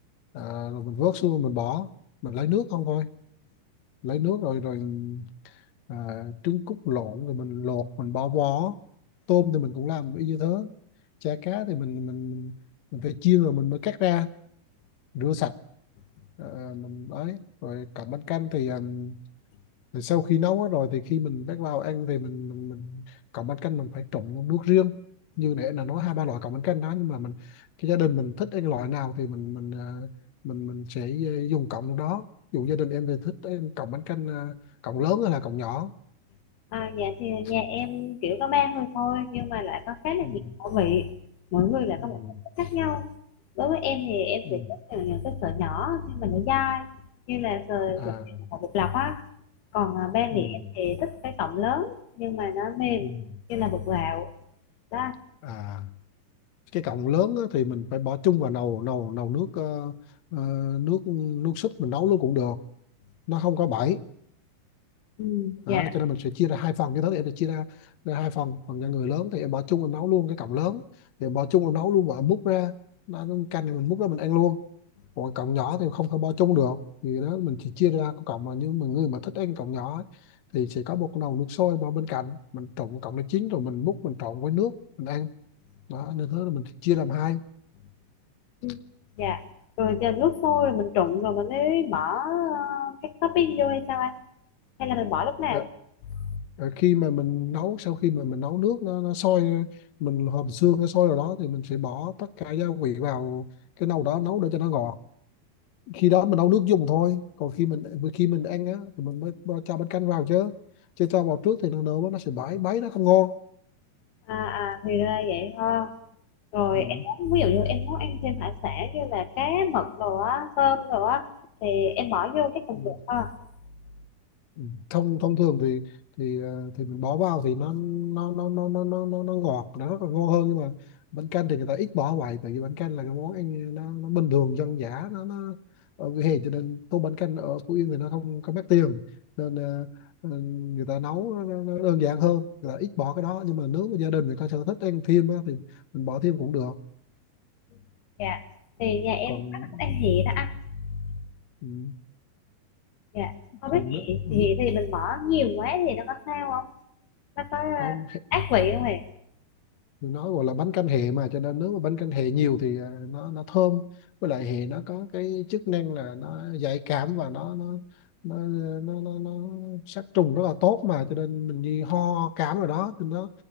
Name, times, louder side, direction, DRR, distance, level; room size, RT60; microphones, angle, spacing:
voice 1, 0.3-1.9 2.2-3.1 4.0-5.3 5.9-8.8 9.3-10.7 11.2-12.5 12.9-14.3 15.1-15.6 16.4-19.2 19.9-23.0 23.3-25.0 25.4-30.1 30.4-32.3 32.5-34.6 34.8-35.9 40.2-40.5 42.0-42.4 44.4-44.7 48.0-48.4 50.3-50.6 53.0-53.3 55.4-55.9 56.7-60.0 60.3-62.6 63.3-64.0 65.7-67.7 68.1-70.8 71.2-72.8 73.1-74.6 75.2-80.1 80.5-85.3 85.9-87.4 95.5-95.7 96.6-99.7 100.0-103.5 103.8-105.0 105.9-110.6 111.0-113.4 116.7-117.1 122.8-123.0 124.6-125.8 126.2-130.8 131.1-135.6 136.0-139.0 139.4-139.9 140.2-145.6 145.9-146.7 149.3-149.8 151.6-151.9 153.7-154.5 157.8-158.1 160.0-163.9 164.2-167.8 168.2-173.3, left 11 dB, 65° left, 10 dB, 1.9 m, -27 dB
voice 2, 36.7-41.1 41.5-42.2 42.6-43.1 43.6-44.6 44.9-46.9 47.3-48.2 48.5-49.2 49.7-53.1 53.5-54.3 54.9-55.2 65.2-65.9 88.6-88.8 89.2-89.4 89.8-94.1 94.8-95.6 96.1-96.4 114.3-115.9 116.5-121.3 121.6-123.4 148.2-148.5 148.8-151.1 153.1-153.3 153.6-156.7 157.4-159.0, left 9 dB, 80° left, 10 dB, 3.6 m, -27 dB
24.0 x 19.5 x 8.8 m, 0.66 s
omnidirectional pair, 4.5 m